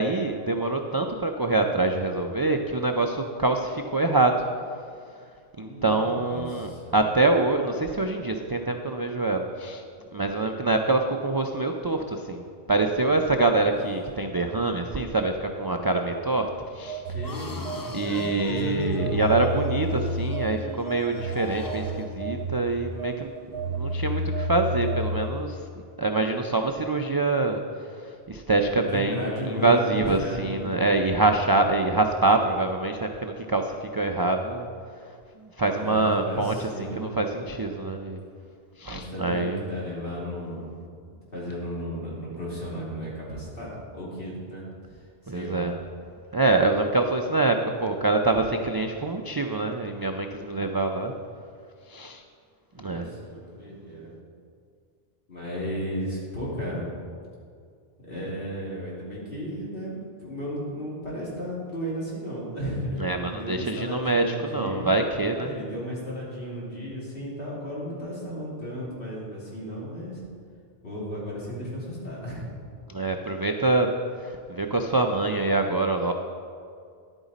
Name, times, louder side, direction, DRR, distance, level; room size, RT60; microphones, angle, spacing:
voice 1, 0.0-4.4 5.6-9.8 10.1-12.4 12.7-17.0 17.9-25.6 26.0-34.7 35.0-35.1 35.6-38.2 38.8-39.7 45.3-45.7 46.3-51.1 51.9-52.2 52.8-53.1 63.0-65.6 72.9-76.1, right 2 dB, 40° right, 4 dB, 0.3 m, -25 dB
voice 2, 5.6-6.9 17.1-19.2 28.9-30.8 35.8-37.1 38.9-40.7 41.3-44.6 44.9-45.7 52.8-54.1 55.3-56.9 58.1-59.9 60.2-64.9 65.3-70.2 70.8-72.5, equal, 65° left, -6 dB, 3.0 m, -34 dB
Telephone, 16.9-25.5, equal, 85° right, 0.9 m, -31 dB
sound 1, 17.2-22.2, left 2 dB, 25° left, 0.6 m, -38 dB
11.0 x 8.9 x 4.1 m, 2.2 s
omnidirectional pair, 1.0 m